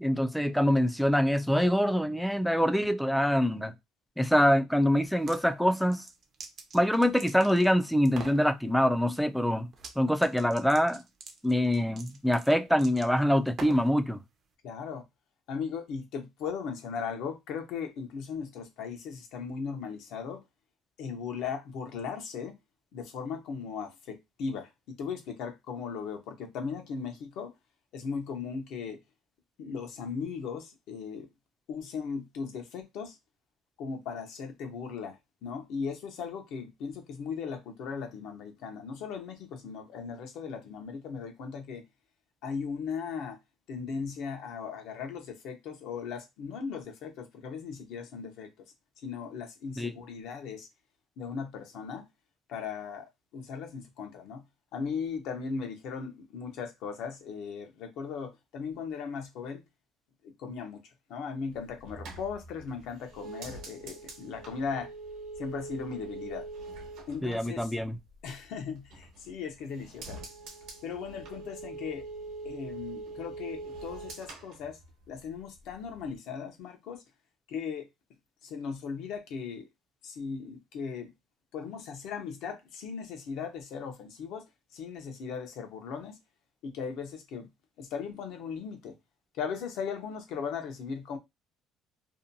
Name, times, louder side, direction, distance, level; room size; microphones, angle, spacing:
voice 1, 0.0-3.7 4.2-6.1 6.7-9.7 10.0-11.0 11.4-14.2 49.8-49.9 67.2-68.0, equal, ahead, 0.3 m, -25 dB
sound 1, 5.0-5.4 5.8-7.7 8.0-8.4 9.7-9.9 10.2-13.9, right 5 dB, 45° right, 0.6 m, -45 dB
voice 2, 14.6-15.0 15.5-20.4 21.0-22.5 22.9-27.5 27.9-29.0 29.6-31.3 31.7-33.2 33.8-41.8 42.4-43.4 43.7-48.5 49.0-50.7 51.2-52.0 52.5-54.4 54.7-59.6 60.2-60.8 61.1-64.9 65.4-66.5 67.1-67.7 68.2-70.2 70.8-72.1 72.4-74.8 75.1-77.0 77.5-77.9 78.4-79.7 80.0-81.1 81.5-84.5 84.7-86.2 86.6-87.5 87.8-88.9 89.3-91.2, left 6 dB, 70° left, 0.7 m, -37 dB
sound 2, 61.5-68.3 68.7-69.4 69.7-75.4 75.7-76.2, right 3 dB, 70° right, 1.0 m, -43 dB
2.7 x 2.2 x 2.6 m
cardioid pair, 120°, 0 cm